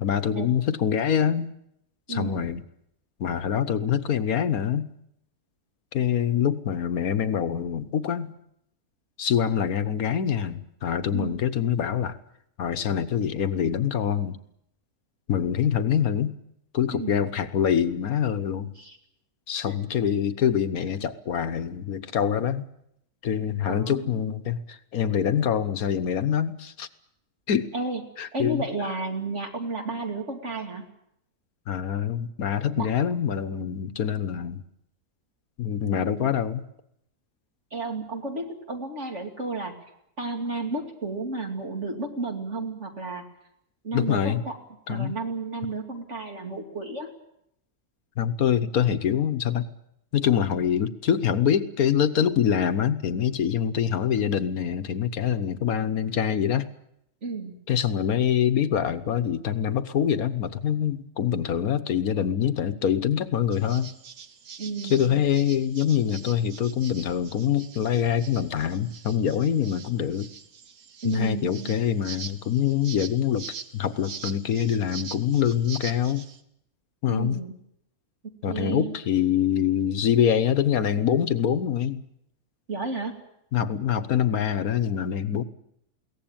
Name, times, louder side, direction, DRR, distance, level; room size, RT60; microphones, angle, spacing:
voice 1, 0.0-1.5 2.1-2.6 3.2-4.9 5.9-8.3 9.2-12.2 12.6-14.4 15.3-16.3 16.7-18.7 19.5-22.7 23.2-26.9 27.5-27.7 28.2-28.7 31.7-34.6 35.6-36.6 43.9-44.4 44.9-45.2 48.2-49.6 50.1-56.7 57.7-63.9 64.8-70.3 71.0-76.2 77.0-77.4 78.4-82.0 83.5-85.4, left 9 dB, 70° left, 12 dB, 1.5 m, -25 dB
voice 2, 2.1-2.5 11.1-11.4 16.9-17.1 18.8-19.0 19.6-19.8 23.7-24.4 27.7-28.0 28.3-30.8 32.8-32.9 35.8-36.3 37.7-39.7 40.2-43.2 43.8-44.6 44.9-47.1 57.2-57.5 64.6-65.2 71.0-71.8 77.1-77.5 78.5-79.0 82.7-83.1, right 3 dB, 50° right, 2 dB, 2.9 m, -32 dB
sound 1, 63.5-76.4, right 7 dB, 65° right, 1.6 m, -43 dB
22.5 x 18.0 x 8.9 m, 0.77 s
omnidirectional pair, 1.6 m